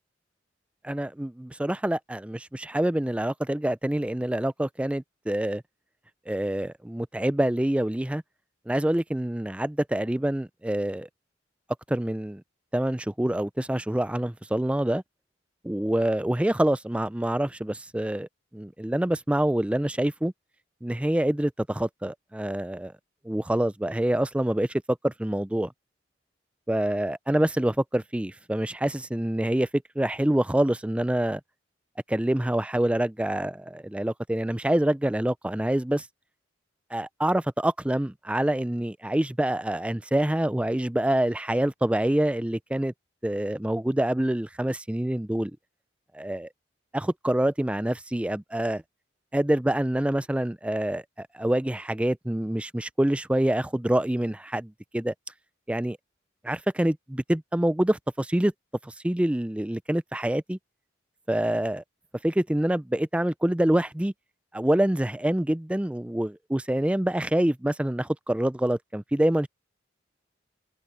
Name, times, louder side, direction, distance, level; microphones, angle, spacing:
voice 1, 0.8-5.6 6.3-8.2 8.7-11.1 11.9-12.4 12.7-15.0 15.6-18.3 18.5-20.3 20.8-22.9 23.2-25.7 26.7-29.7 30.0-31.4 32.1-36.0 36.9-42.9 43.2-45.5 46.1-46.5 46.9-48.8 49.3-55.1 55.7-56.0 56.4-58.5 58.8-60.6 61.3-61.8 62.2-64.1 64.5-69.5, right 1 dB, 5° right, 0.4 m, -26 dB
head